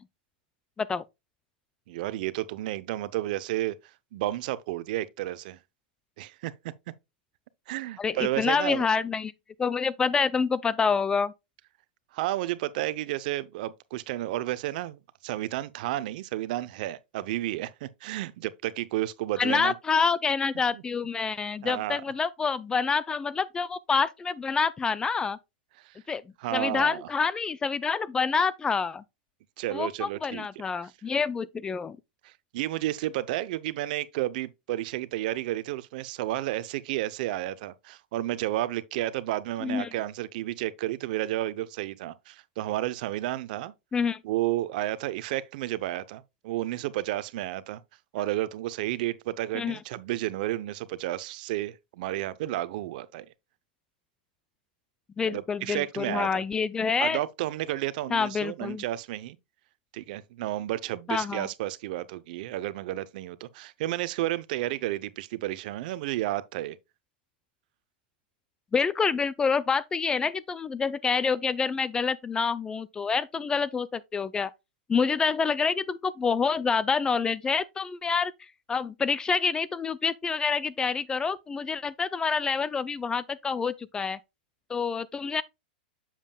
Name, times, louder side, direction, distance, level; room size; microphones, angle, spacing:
voice 1, 1.9-3.8 4.1-5.6 6.2-6.7 7.7-8.9 12.1-19.7 20.7-20.8 21.6-22.0 25.8-26.0 26.4-27.1 29.6-30.5 32.2-43.7 44.2-47.8 48.1-53.3 55.3-56.4 57.0-59.4 59.9-66.8, right 15 dB, 60° right, 0.6 m, -32 dB
voice 2, 8.0-9.3 9.6-11.3 19.4-25.4 26.1-26.2 26.5-29.0 29.7-32.0 39.6-39.9 43.9-44.2 49.5-49.8 55.2-57.2 58.1-58.8 61.1-61.5 68.7-74.5 74.9-78.3 78.7-84.2 84.7-85.4, left 5 dB, 15° left, 0.3 m, -27 dB
7.3 x 7.1 x 2.2 m
hypercardioid pair, 135°, 5 cm